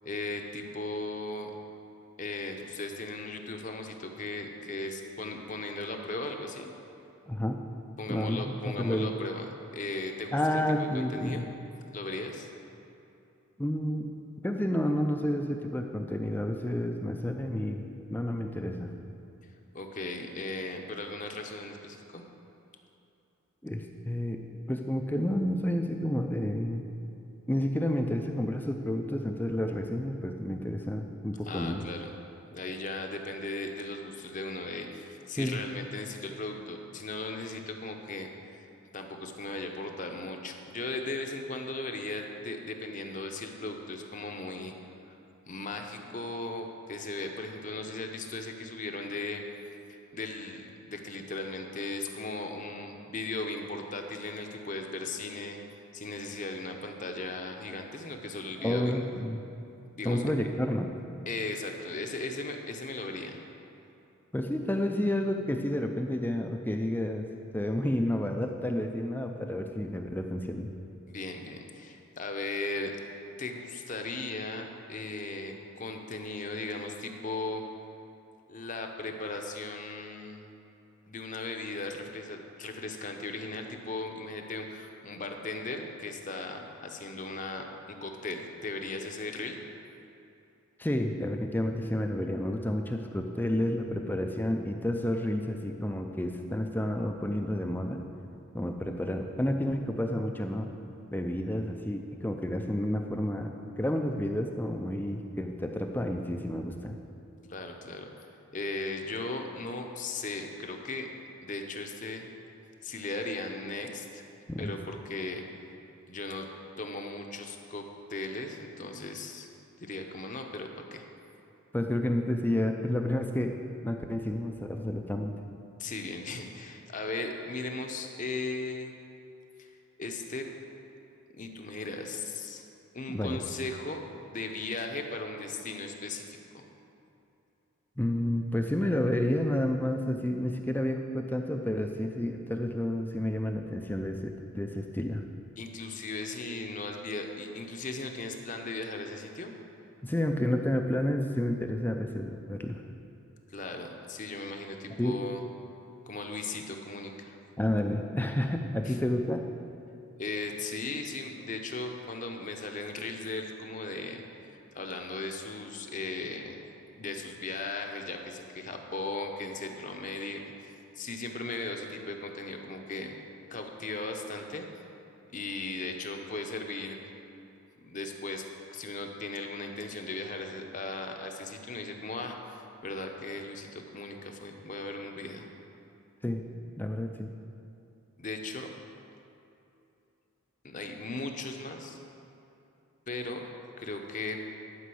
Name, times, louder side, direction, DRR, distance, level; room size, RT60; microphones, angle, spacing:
voice 1, 0.0-1.5 2.2-6.7 8.0-9.4 9.7-11.5 11.9-12.5 19.7-22.2 31.5-32.1 32.5-38.6 38.9-44.7 45.1-45.2 45.5-49.4 50.1-55.6 55.9-59.0 59.9-60.2 61.3-63.4 71.1-72.9 73.4-77.6 78.5-80.4 81.1-87.7 88.0-89.6 107.5-108.3 108.5-111.1 111.4-112.3 112.8-114.2 114.6-115.4 116.1-116.5 116.8-117.8 118.1-119.5 119.8-121.0 125.8-129.0 129.6-129.7 130.0-130.5 131.3-132.7 132.9-136.6 145.6-149.5 153.5-155.4 156.1-157.4 158.8-159.0 160.2-164.2 164.5-166.6 167.0-173.1 173.5-174.7 175.3-177.0 177.8-178.4 178.7-185.5 188.2-188.7 190.6-192.0 193.1-193.4 193.8-194.4, left 2 dB, 35° left, 4 dB, 0.8 m, -37 dB
voice 2, 7.3-7.6 8.1-9.1 10.3-11.5 13.6-14.1 14.4-18.9 23.6-24.4 24.7-26.8 27.5-31.8 35.4-35.6 58.6-59.4 60.0-60.9 64.3-67.3 67.5-70.7 90.8-98.0 98.5-100.7 101.1-107.0 114.5-114.7 121.7-123.6 123.8-125.3 133.1-133.4 138.0-145.2 150.0-152.8 155.0-155.2 157.6-159.4 186.2-186.4 186.8-187.3, left 1 dB, 10° left, 4 dB, 0.4 m, -30 dB
11.5 x 5.2 x 7.7 m, 2.8 s
head